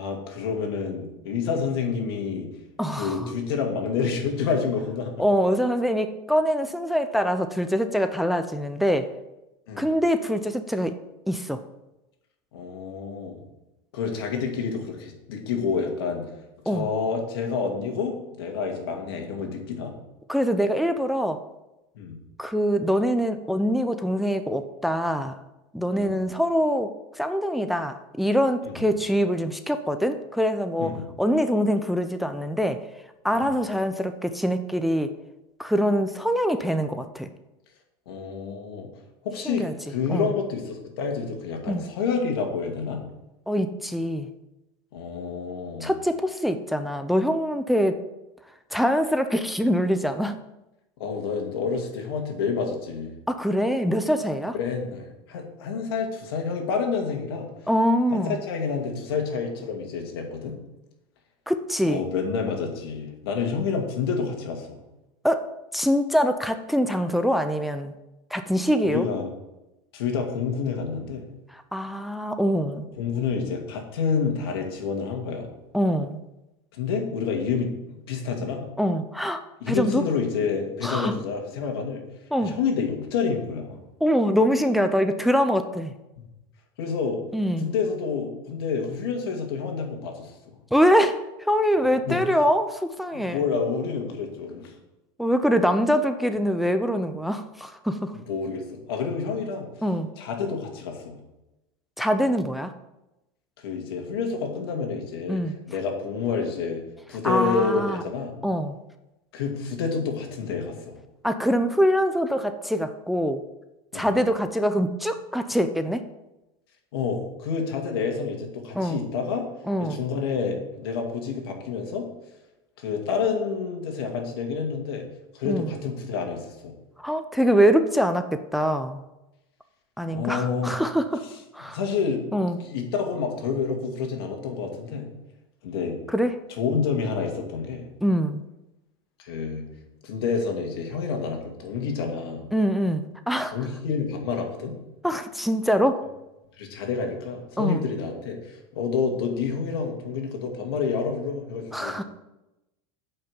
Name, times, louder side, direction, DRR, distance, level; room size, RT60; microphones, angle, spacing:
voice 1, 0.0-2.5 3.0-5.2 9.7-9.9 12.5-13.4 13.9-16.3 16.6-19.9 21.9-22.2 25.9-26.2 28.6-28.8 30.8-31.1 33.3-33.5 38.1-38.9 39.2-43.0 44.9-45.9 51.0-53.1 54.6-57.5 58.1-60.6 61.8-64.8 68.8-69.3 69.9-71.3 73.0-75.5 76.7-78.7 79.6-82.0 82.4-83.8 86.8-87.2 87.6-90.3 92.0-92.2 93.1-94.8 98.1-99.7 100.2-101.2 103.6-105.4 105.7-106.8 107.1-108.3 109.3-111.0 113.9-114.1 116.9-119.5 119.8-122.1 122.8-125.0 125.3-126.7 130.1-130.8 131.6-132.2 132.6-135.1 135.6-136.0 136.6-137.9 139.2-139.6 140.0-142.4 143.5-144.8 146.6-152.0, left 5 dB, 85° left, 3 dB, 2.3 m, -28 dB
voice 2, 2.8-3.3 5.2-9.1 9.8-10.9 11.3-11.6 16.7-16.9 20.3-21.4 22.4-25.4 25.7-26.9 27.2-32.8 33.2-35.1 35.6-37.3 39.4-39.7 40.1-40.3 41.7-41.8 43.5-44.3 45.8-48.0 48.7-50.4 53.3-54.5 57.7-58.4 61.5-62.0 65.2-65.4 65.7-67.9 68.3-69.1 71.5-72.9 75.7-76.2 78.8-80.0 80.8-81.1 82.3-82.6 84.0-85.9 87.3-87.7 90.7-93.4 95.2-98.1 99.8-100.1 102.0-102.7 105.3-105.5 107.2-108.0 108.4-108.8 111.2-113.4 113.9-116.0 118.7-119.0 119.7-120.0 125.4-125.7 127.0-128.2 128.5-129.0 130.0-131.2 131.5-131.8 132.3-132.6 136.1-136.4 138.0-138.4 142.5-143.6 145.0-146.0 147.6-147.8 151.7-152.0, equal, ahead, 8 dB, 0.7 m, -24 dB
9.0 x 5.6 x 7.2 m, 0.95 s
supercardioid pair, 120°, 12 cm